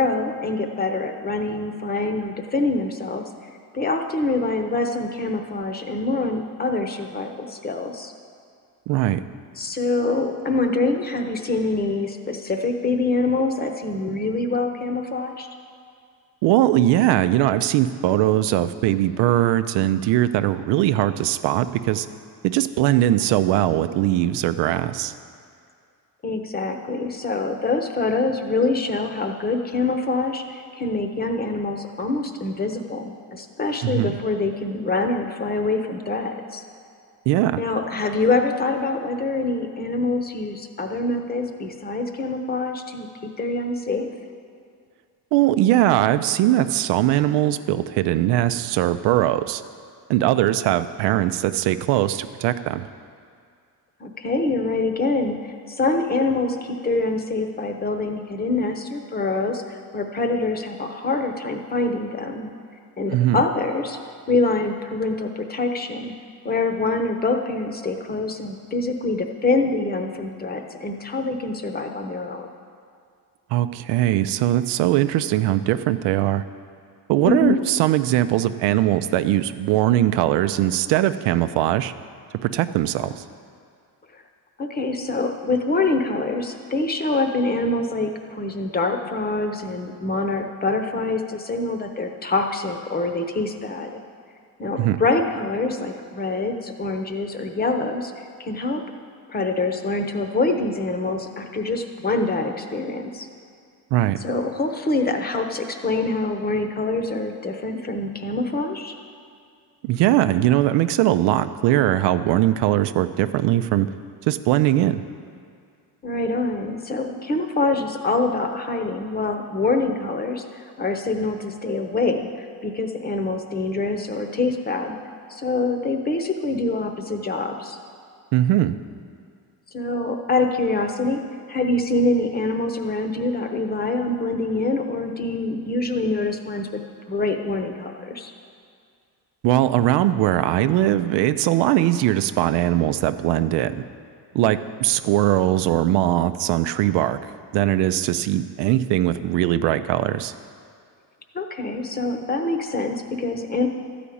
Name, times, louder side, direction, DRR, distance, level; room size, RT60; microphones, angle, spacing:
voice 1, 0.0-3.3 3.7-8.1 9.6-15.5 26.2-36.6 37.6-43.1 43.4-44.1 54.0-62.5 63.0-64.0 64.3-66.1 66.4-72.5 77.2-77.7 84.1-84.2 84.6-94.0 94.6-98.8 99.3-103.3 104.2-108.9 116.0-125.0 125.3-127.8 129.7-131.2 131.5-136.8 137.1-138.3 151.3-153.7, left 3 dB, 25° left, 5 dB, 0.9 m, -25 dB
voice 2, 8.9-9.2 16.4-22.1 22.4-25.1 33.8-34.2 37.3-37.6 45.3-49.6 50.1-52.9 63.1-63.4 73.5-76.4 77.1-81.9 82.4-83.2 94.8-95.0 103.9-104.2 109.8-113.9 114.2-115.0 128.3-128.8 139.4-143.8 144.3-147.2 147.5-150.3, right 13 dB, 85° right, 12 dB, 0.6 m, -20 dB
12.5 x 5.1 x 8.5 m, 2.3 s
cardioid pair, 120°, 41 cm